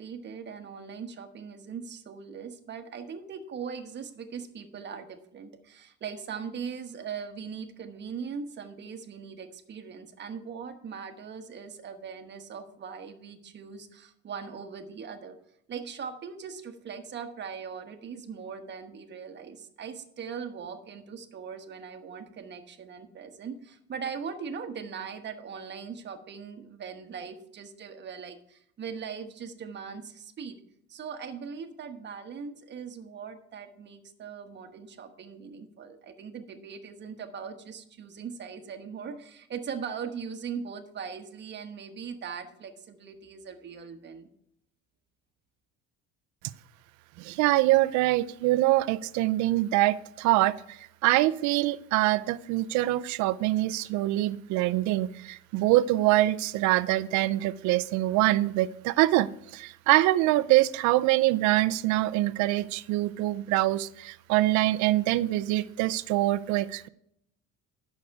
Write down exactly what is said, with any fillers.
Created and online shopping isn't soulless, but I think they coexist because people are different. Like some days uh, we need convenience, some days we need experience, and what matters is awareness of why we choose one over the other. Like shopping just reflects our priorities more than we realize. I still walk into stores when I want connection and present, but I won't, you know, deny that online shopping when life just uh, like when life just demands speed. So I believe that balance is what that makes the modern shopping meaningful. I think the debate isn't about just choosing sides anymore. It's about using both wisely, and maybe that flexibility is a real win. Yeah, you're right. You know, extending that thought, I feel uh, the future of shopping is slowly blending both worlds rather than replacing one with the other. I have noticed how many brands now encourage you to browse online and then visit the store to experience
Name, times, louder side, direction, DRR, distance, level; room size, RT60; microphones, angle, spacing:
voice 1, 0.0-15.4 15.7-30.6 30.9-44.3, right 6 dB, 35° right, 7 dB, 1.2 m, -40 dB
voice 2, 47.2-50.8 51.0-66.9, right 17 dB, 75° right, 14 dB, 0.6 m, -24 dB
11.5 x 6.5 x 4.7 m, 0.73 s
cardioid pair, 135°, 30 cm